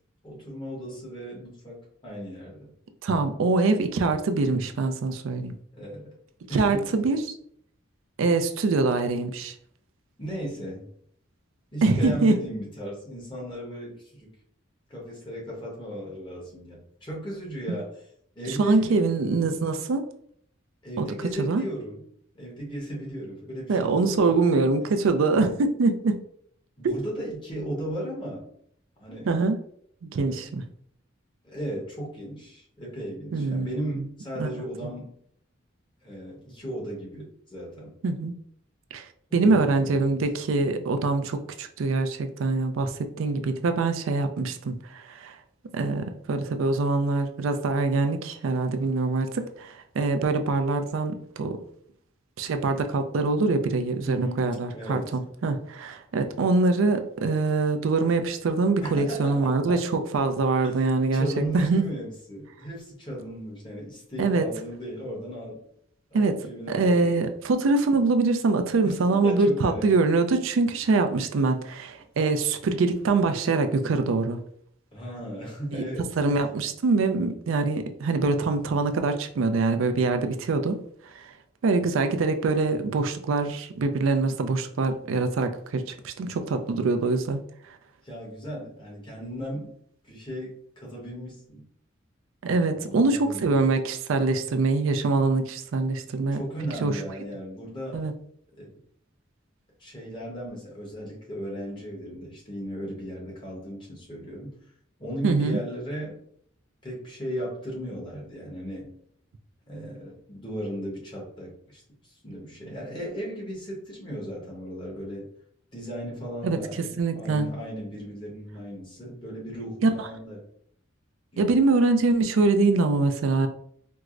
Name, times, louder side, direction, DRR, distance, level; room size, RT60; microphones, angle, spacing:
voice 1, 0.2-2.7 5.7-6.1 6.5-7.0 10.2-10.9 11.7-14.3 14.9-17.9 18.4-19.0 20.8-22.0 22.3-24.5 26.8-28.5 29.0-29.3 30.1-30.5 31.4-35.1 36.0-37.9 39.3-40.1 54.0-55.1 58.8-59.8 60.6-60.7 61.1-65.6 66.1-67.2 68.8-69.9 74.9-76.1 88.0-89.7 90.0-91.6 92.8-93.7 96.3-98.1 98.6-98.7 99.8-104.5 105.0-106.2 106.8-108.9 109.7-115.3 115.7-120.4 121.3-121.5, equal, 25° left, -3 dB, 0.9 m, -36 dB
voice 2, 3.0-5.5 6.5-7.2 8.2-9.5 11.8-12.4 18.5-20.1 21.0-21.1 21.4-21.6 23.7-26.1 29.3-29.6 30.0-30.6 33.3-34.1 34.4-34.5 38.0-38.3 38.9-39.0 39.3-42.9 43.2-45.3 45.7-51.6 52.4-61.8 64.2-64.5 66.1-66.4 66.7-74.4 75.7-75.8 76.2-80.8 81.1-81.2 81.6-87.4 92.4-96.4 96.8-97.0 97.9-98.1 105.2-105.6 116.4-116.6 117.0-117.5 119.8-119.9 121.4-123.5, right 3 dB, 75° right, 7 dB, 0.4 m, -24 dB
4.5 x 2.0 x 2.4 m, 0.66 s
head